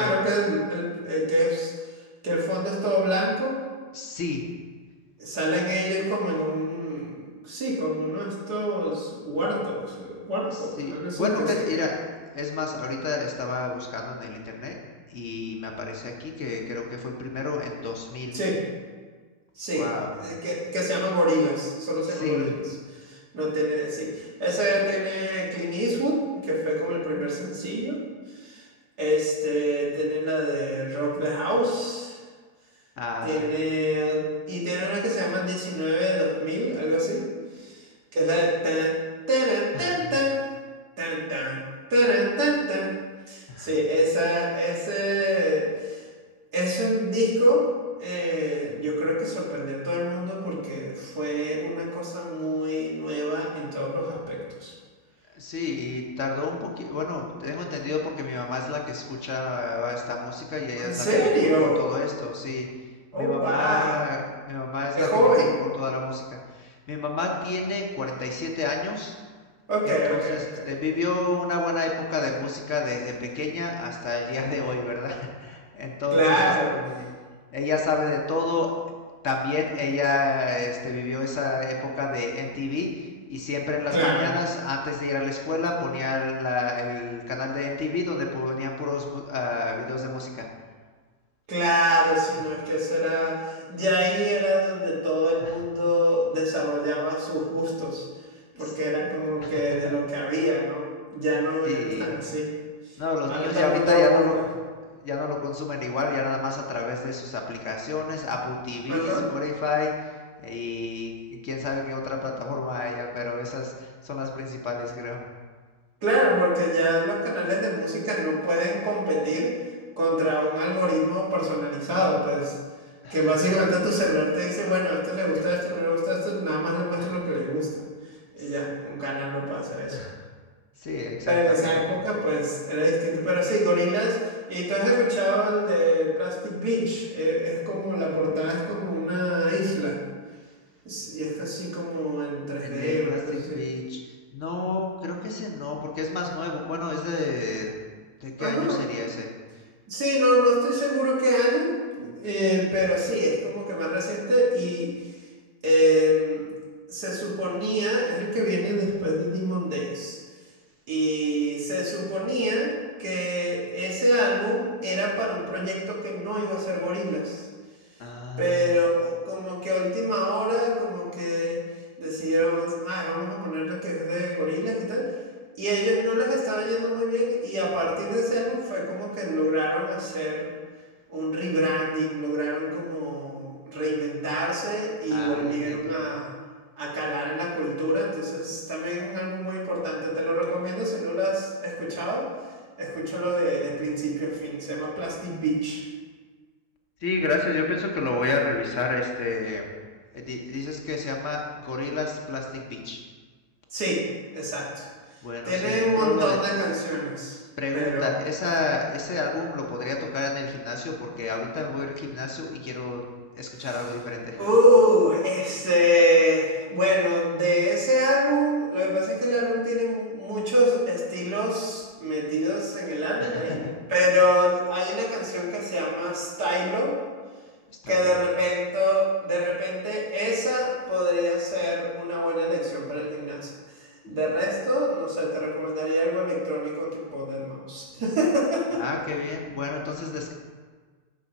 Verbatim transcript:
Creo que, el, el, que, es, que el fondo es todo blanco. Sí. Salen ellos como en un... Sí, como uno de estos huertos. huertos sí. no bueno, que, mira, es más, ahorita estaba buscando en el internet y me aparece aquí que creo que fue primero en dos mil. Sí. Sí, wow. que, que se llama Gorillaz, solo se llama sí. Gorillaz. No tiene, sí. Ese tiene Clint Eastwood, que fue como el primer sencillo. Este, tiene la de Rock the House. Ah. Tiene, y tiene una que se llama diecinueve dos mil, algo así. Que es la de tan, tan, tan, tan, tan, tan, tan, tan, tan. Sí, esa, ese es un disco. Eh, yo creo que sorprendió a todo el mundo porque fue una cosa muy nueva en todos los aspectos. Sí, y tardó un poquito, bueno, tengo entendido porque mi mamá es la que escucha esta música y ella es la que por todo esto, sí. Oh, mi, mamá, wow. mi mamá es la que por toda la música. Mi mamá tiene cuarenta y siete años, okay, entonces okay. vivió una buena época de música desde pequeña hasta el día de hoy, ¿verdad? Entonces, claro. Ella sabe de todo, también ella este, vivió esa época de M T V y siempre en las claro. mañanas antes de ir a la escuela ponía la, el canal de M T V donde ponían puros uh, videos de música. Claro, sí, no, es que eso era, ya ahí era donde todo el mundo desarrollaba sus gustos, porque era como que de lo que había, ¿no? Ya no sí. están así. No, los niños ya ahorita ya no lo... ya no lo consumen igual, ya nada más a través de sus aplicaciones, Apple T V, uh-huh. Spotify y, y quién sabe qué otra plataforma haya, pero esas son las principales, creo. Claro, porque ya los canales de música no pueden competir contra un algoritmo personalizado, pues, que básicamente tu celular te dice, bueno, a esto le gusta esto, no le gusta esto, nada más le muestra lo que le gusta, y ya, un canal no pasa eso. Sí, exacto. Pero en esa época, pues, era distinto, pero sí, Gorillaz. Y tú has escuchado el de Plastic Beach, es como, la portada es como una isla, y es así como en tres D. Plastic Beach, no, creo que ese no, porque es más nuevo, bueno, es de, ¿de qué año sería ese? Sí, no, no estoy seguro qué año, eh, pero sí, es como que más reciente, y eh, se suponía, es el que viene después de Demon Days, y se suponía que ese álbum era para un proyecto que no iba a ser Gorillaz, ah. pero como que a última hora como que decidieron, ah, vamos a poner lo que es de Gorillaz y tal, y a ellos no les estaba yendo muy bien, y a partir de ese álbum fue como que lograron hacer un rebranding, lograron como reinventarse y ah, volvieron a a calar en la cultura, entonces también es algo muy importante, te lo recomiendo si no lo has escuchado, escúchalo de, de principio a fin, se llama Plastic Beach. Sí, gracias, yo pienso que lo voy a revisar, este, dices que se llama Gorillaz Plastic Beach. Sí, exacto. Bueno, tiene sí, un montón de canciones. Pregunta, pero... ¿esa, ese álbum lo podría tocar en el gimnasio? Porque ahorita voy al gimnasio y quiero escuchar algo diferente. Uh, este... Bueno, de ese álbum, lo que pasa es que el álbum tiene muchos estilos metidos en el álbum, pero hay una canción que se llama Stylo, que de repente, de repente esa podría ser una buena elección para el gimnasio. De resto, no sé, te recomendaría algo electrónico tipo de mouse. Ah, qué bien. Bueno, entonces des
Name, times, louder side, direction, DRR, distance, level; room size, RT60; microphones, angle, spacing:
voice 1, 0.0-1.7 2.2-3.6 5.2-11.8 18.3-18.6 19.6-19.9 20.2-22.6 23.1-28.0 28.4-28.6 29.0-32.2 33.2-37.2 37.7-37.8 38.1-39.0 39.3-40.4 41.0-41.6 41.9-43.0 43.3-46.0 46.5-47.7 48.0-54.7 60.7-61.8 63.1-64.0 64.9-65.5 69.7-70.7 76.1-76.8 83.9-84.3 91.5-98.1 98.6-102.5 103.3-104.4 108.9-109.3 116.0-119.6 120.0-122.5 123.1-127.8 128.3-130.0 131.3-140.0 140.9-143.6 148.4-148.8 149.9-155.1 155.6-156.5 156.9-160.2 160.9-167.5 168.4-171.6 172.0-175.1 175.6-180.5 181.1-186.3 186.8-192.3 192.8-195.8 203.7-204.0 204.3-204.9 205.5-207.4 207.7-208.1 213.6-213.7 214.3-223.6 223.9-227.0 227.9-233.5 233.8-238.8, equal, 85° right, -4 dB, 2.3 m, -25 dB
voice 2, 3.9-4.4 10.5-11.9 12.3-14.8 15.1-18.4 19.7-20.1 22.1-22.5 33.0-33.5 39.7-40.1 43.5-43.7 55.3-61.1 61.4-62.7 63.1-66.2 66.6-69.1 69.8-77.1 77.5-78.7 79.2-90.5 95.4-95.6 98.5-98.7 99.4-99.5 99.8-99.9 101.6-102.1 103.0-104.3 105.0-109.9 110.4-111.1 111.4-115.2 123.0-123.3 125.4-125.5 127.0-127.2 129.8-130.2 130.8-131.8 142.6-144.0 144.3-147.8 148.2-149.3 168.0-168.7 185.1-185.9 197.0-199.7 200.1-203.0 205.2-206.4 207.6-213.0 213.3-214.4 223.2-223.7 227.7-228.1 234.0-234.2 238.8-240.3, left 3 dB, 55° left, 1 dB, 1.2 m, -29 dB
9.1 x 5.4 x 4.0 m, 1.5 s
omnidirectional pair, 1.7 m